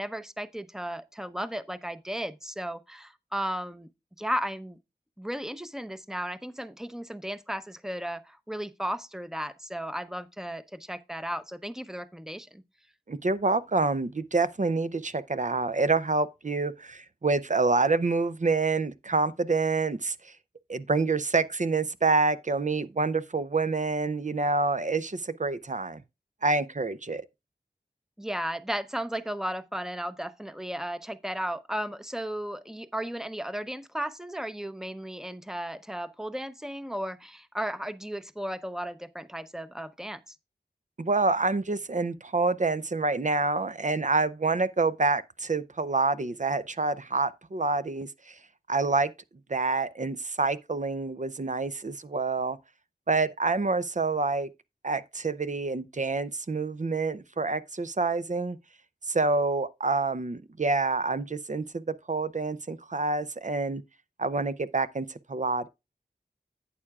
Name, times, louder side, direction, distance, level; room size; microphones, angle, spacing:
voice 1, 0.0-3.9 4.2-4.8 5.2-12.6 28.2-40.3, equal, 5° right, 0.7 m, -35 dB
voice 2, 13.1-20.3 20.7-26.0 26.4-27.2 41.0-48.3 48.7-49.1 49.5-52.6 53.1-54.5 54.8-58.6 59.1-63.8 64.2-65.7, right 3 dB, 45° right, 0.6 m, -27 dB
11.0 x 8.7 x 2.4 m
wide cardioid pair, 50°, 17 cm